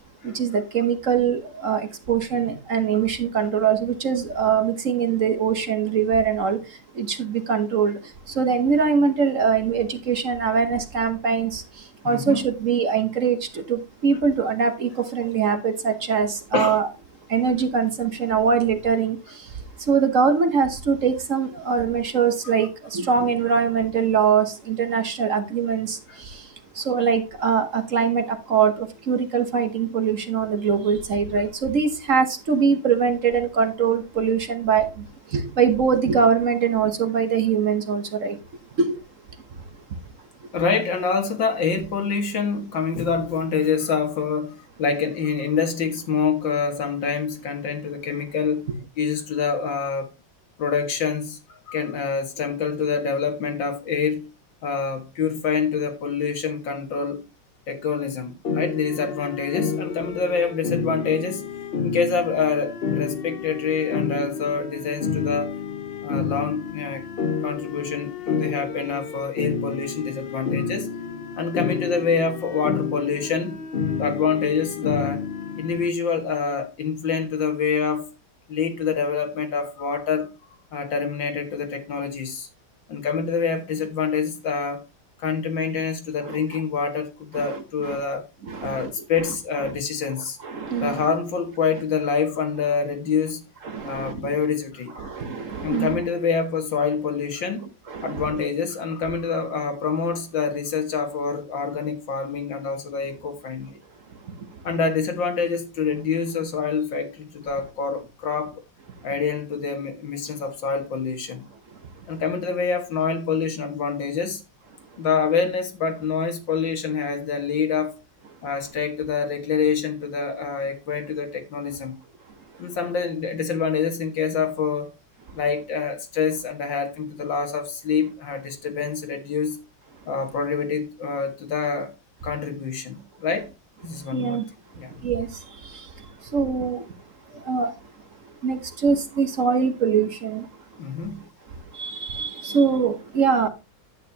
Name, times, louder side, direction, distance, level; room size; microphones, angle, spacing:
voice 1, 0.2-6.6 6.9-8.0 8.3-11.6 12.0-16.9 17.3-19.2 19.9-26.3 26.8-34.9 35.3-38.4 38.8-38.9 86.2-86.4 87.3-88.0 88.5-88.9 89.7-89.8 90.4-91.1 93.6-94.3 95.0-96.0 97.9-98.4 134.1-134.4 135.0-135.3 136.3-136.8 137.5-137.7 138.4-140.5 141.7-143.5, right 6 dB, 50° right, 1.3 m, -22 dB
voice 2, 12.0-12.4 16.5-16.8 26.1-26.2 40.5-48.7 49.0-50.1 50.6-54.3 54.6-57.2 57.7-61.4 61.8-65.5 66.0-67.0 67.4-70.9 71.4-73.6 74.0-75.2 75.6-78.1 78.5-80.3 80.7-82.5 82.9-84.8 85.2-88.3 88.6-90.4 90.8-93.4 93.8-95.1 95.6-97.7 98.0-103.8 104.6-108.5 109.0-111.5 112.1-114.4 115.0-117.9 118.4-122.0 122.6-124.9 125.3-129.6 130.1-131.9 132.2-133.5 133.8-134.4 134.8-134.9 140.8-141.2, left 5 dB, 85° left, 2.4 m, -26 dB
sound 1, 58.4-75.9, left 6 dB, 65° left, 0.6 m, -29 dB
10.5 x 9.0 x 2.8 m
omnidirectional pair, 2.0 m